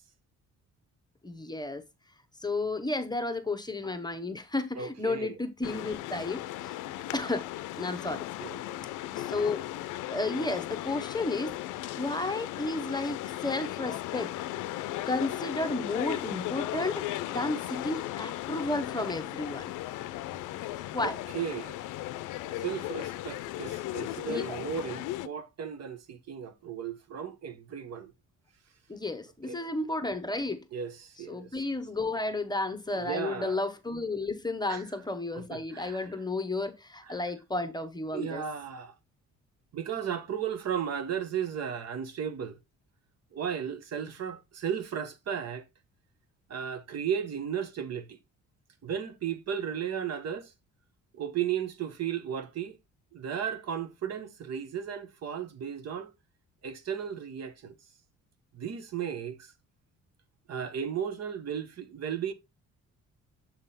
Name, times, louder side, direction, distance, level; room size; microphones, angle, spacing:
voice 1, 1.2-1.8 2.4-6.4 7.1-7.5 7.8-8.3 9.1-9.6 10.1-11.6 11.9-14.3 15.1-19.7 20.9-21.2 24.2-24.6 28.9-30.6 31.3-38.4, left 2 dB, 15° left, 0.9 m, -32 dB
voice 2, 4.7-5.4 8.4-8.6 21.0-21.9 22.6-28.1 29.5-29.7 30.7-31.5 33.0-33.6 34.7-34.8 35.3-36.1 37.0-37.2 38.1-38.9 39.7-42.6 43.3-45.6 46.5-48.2 48.8-50.5 51.1-52.8 53.1-56.1 56.6-57.7 58.5-59.5 60.5-62.3, right 8 dB, 55° right, 1.0 m, -35 dB
sound 1, 5.6-25.3, left 15 dB, 90° left, 0.5 m, -36 dB
7.2 x 3.7 x 4.1 m
cardioid pair, 90°, 30 cm